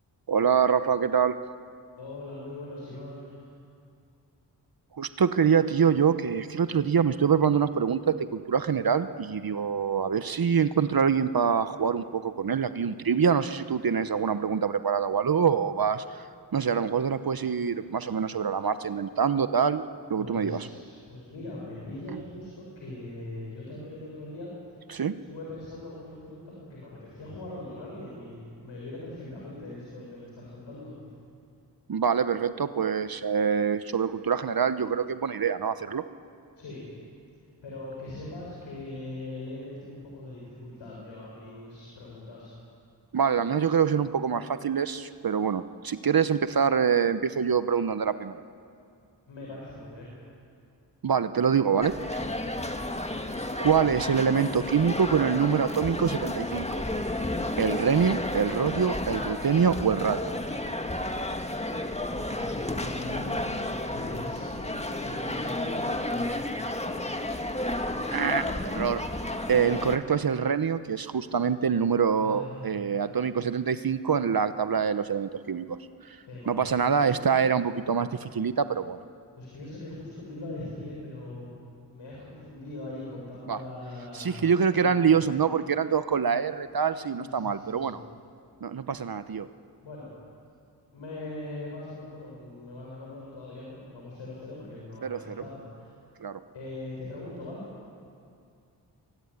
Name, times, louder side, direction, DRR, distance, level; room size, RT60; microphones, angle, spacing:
voice 1, 0.3-1.4 4.9-16.2 16.5-19.8 20.1-20.7 22.1-22.2 24.9-25.2 31.9-36.0 43.1-48.4 51.0-52.2 53.6-56.8 57.6-60.3 68.1-69.0 69.5-75.8 76.0-76.2 76.5-79.0 83.5-83.6 84.2-88.0 88.6-89.5 95.0-95.4 96.2-96.4, right 7 dB, 55° right, 12 dB, 1.1 m, -25 dB
voice 2, 2.0-3.5 20.1-24.5 24.8-24.9 25.2-30.9 36.6-36.8 37.6-42.5 49.3-50.2 62.3-63.4 63.9-64.4 65.0-65.4 66.0-66.6 72.2-72.9 76.2-77.3 79.4-81.5 81.9-84.4 84.7-85.2 87.1-88.0 89.8-90.1 90.9-95.9 96.5-97.6, left 2 dB, 90° left, -4 dB, 6.6 m, -41 dB
crowd int high school students gym active almost mono, 51.8-70.0, left 1 dB, 15° left, 2.0 m, -32 dB
24.0 x 23.0 x 9.8 m, 2.4 s
cardioid pair, 45°, 43 cm